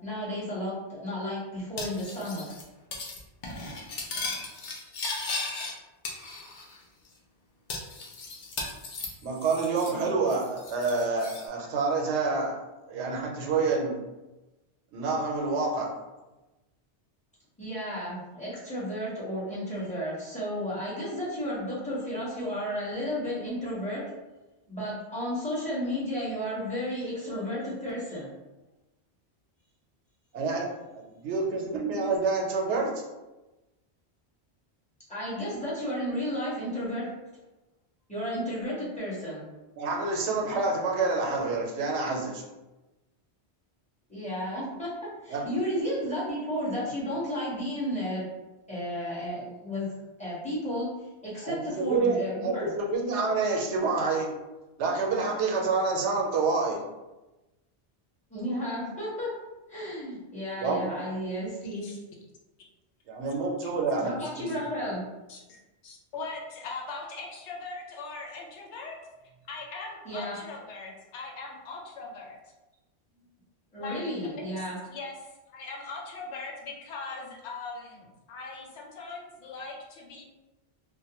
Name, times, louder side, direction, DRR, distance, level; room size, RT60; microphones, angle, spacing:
voice 1, 0.0-2.5 17.6-24.0 24.7-28.3 35.1-37.1 38.1-39.4 44.1-48.2 48.7-49.9 50.2-50.9 51.2-52.7 58.3-59.3 59.7-61.9 64.0-65.0 70.0-70.4 73.7-74.8, equal, 5° left, -9 dB, 0.9 m, -33 dB
Cutlery silverware, 1.8-2.6 2.9-3.2 3.4-5.7 6.0-6.8 7.0-7.1 7.7-10.0 10.3-11.5, left 3 dB, 55° left, 0.6 m, -36 dB
voice 2, 9.2-12.6 12.9-14.0 14.9-15.9 30.3-33.0 39.8-42.4 45.3-45.4 51.4-54.3 54.8-56.8 60.6-61.0 63.1-64.5, right 3 dB, 90° right, 0 dB, 0.9 m, -28 dB
voice 3, 65.3-69.0 69.5-72.4 73.8-80.2, left 3 dB, 85° left, 0 dB, 0.9 m, -40 dB
2.5 x 2.1 x 2.8 m, 1.1 s
omnidirectional pair, 1.1 m